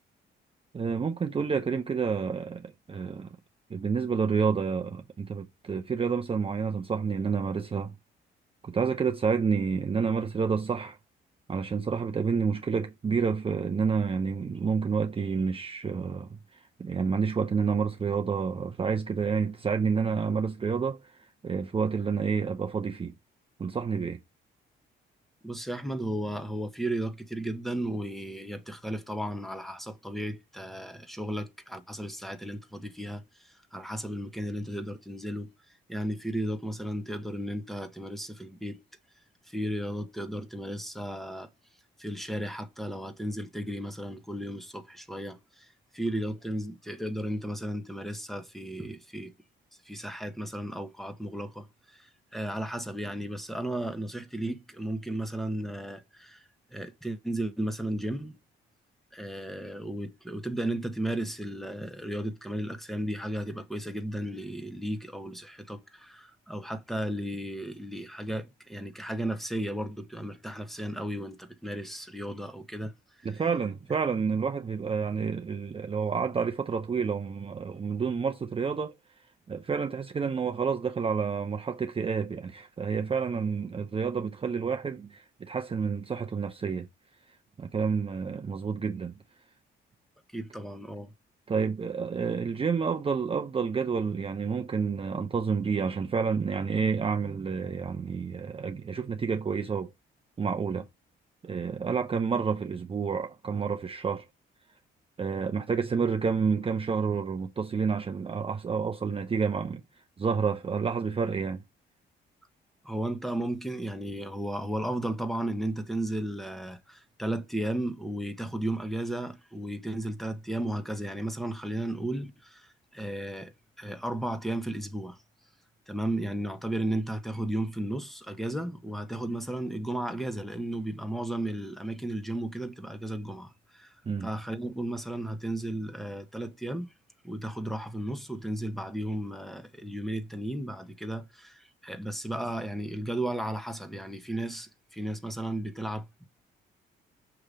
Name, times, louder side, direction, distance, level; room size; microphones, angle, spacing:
voice 1, 0.7-3.3 3.7-7.9 8.6-11.0 11.5-23.1 23.6-24.2 73.2-78.9 79.5-86.9 87.6-89.1 91.5-99.9 100.4-100.9 101.4-104.2 105.2-109.8 110.2-111.6 134.1-134.3, right 5 dB, 30° right, 0.6 m, -29 dB
voice 2, 25.4-35.5 35.9-38.8 39.5-41.5 42.0-49.3 49.8-58.4 59.1-72.9 73.2-73.4 90.3-91.1 112.8-123.5 123.8-125.2 125.9-136.9 137.2-146.2, right 1 dB, ahead, 1.1 m, -34 dB
6.8 x 2.9 x 5.0 m
cardioid pair, 90°, 20 cm